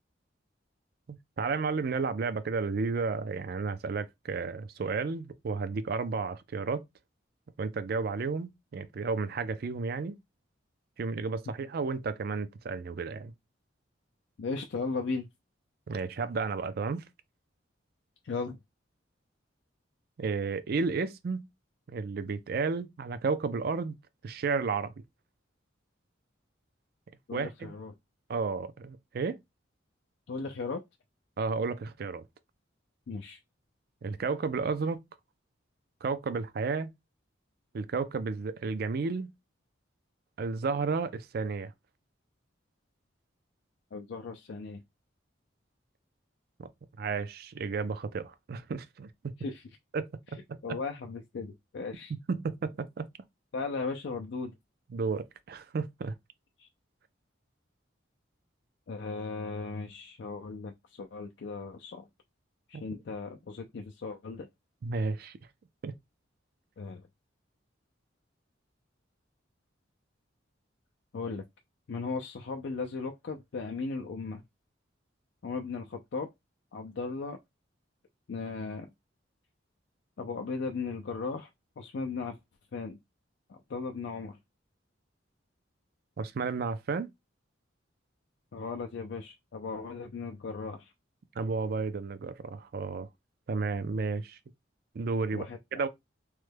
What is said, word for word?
تعالى يا معلم نلعب لعبة كده لذيذة. يعني أنا هسألك آه، سؤال وهديك أربع اختيارات وأنت تجاوب عليهم، يعني تجاوب من حاجة فيهم، يعني فيهم الإجابة الصحيحة، وأنت كمان تسألني وكده يعني. قشطة، يلا بينا. ماشي، هبدأ أنا بقى. تمام. يلا. آه، إيه الاسم اللي بيتقال على كوكب الأرض في الشعر العربي؟ تقول لي واحد. خيارات. آه إيه؟ تقول لي خيارات. آه هقول لك اختيارات: ماشي. الكوكب الأزرق، كوكب الحياة، الكوكب الز- الجميل، الزهرة الثانية. الزهرة الثانية. عاش، إجابة خاطئة. والله حمستني. ماشي. تعالى يا باشا مردود. دورك. آه مش هقول لك سؤال كده صعب عشان انت بسطني في السؤال ده. ماشي. آه هقول لك: من هو الصحابي الذي لقب بأمين الأمة؟ عمر بن الخطاب، عبد الله، آه أبو عبيدة بن الجراح، عثمان بن عفان، عبد الله بن عمر. عثمان بن عفان. غلط يا باشا، أبو عبيدة بن الجراح. أبو عبيدة بن الجراح. اه تمام، ماشي. دوري بقى واحد. كده.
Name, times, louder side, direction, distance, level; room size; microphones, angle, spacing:
voice 1, 1.1-6.8 7.6-10.2 11.0-13.3 15.9-17.0 20.2-21.5 21.9-24.0 24.2-24.9 27.3-27.7 28.3-29.4 31.4-32.2 34.0-35.0 36.0-36.9 37.7-39.3 40.4-41.7 46.6-46.7 47.0-49.1 49.9-50.1 50.5-50.6 52.3-53.1 54.9-56.1 62.7-62.8 64.8-65.4 65.8-65.9 86.2-87.1 91.4-93.1 93.5-94.4 94.9-95.4 95.7-95.9, right 4 dB, 50° right, 0.4 m, -32 dB
voice 2, 14.4-15.3 18.2-18.6 27.3-27.9 30.3-30.8 33.1-33.4 43.9-44.8 49.4-49.7 50.6-52.1 53.5-54.5 56.6-56.7 58.9-62.1 62.7-64.5 66.8-67.1 71.1-71.4 71.9-74.4 75.4-76.3 76.7-77.4 78.3-78.9 80.2-81.5 81.8-82.4 82.7-83.0 83.5-84.4 88.5-90.9 95.3-95.8, left 4 dB, 65° left, 0.4 m, -37 dB
3.1 x 2.2 x 3.2 m
head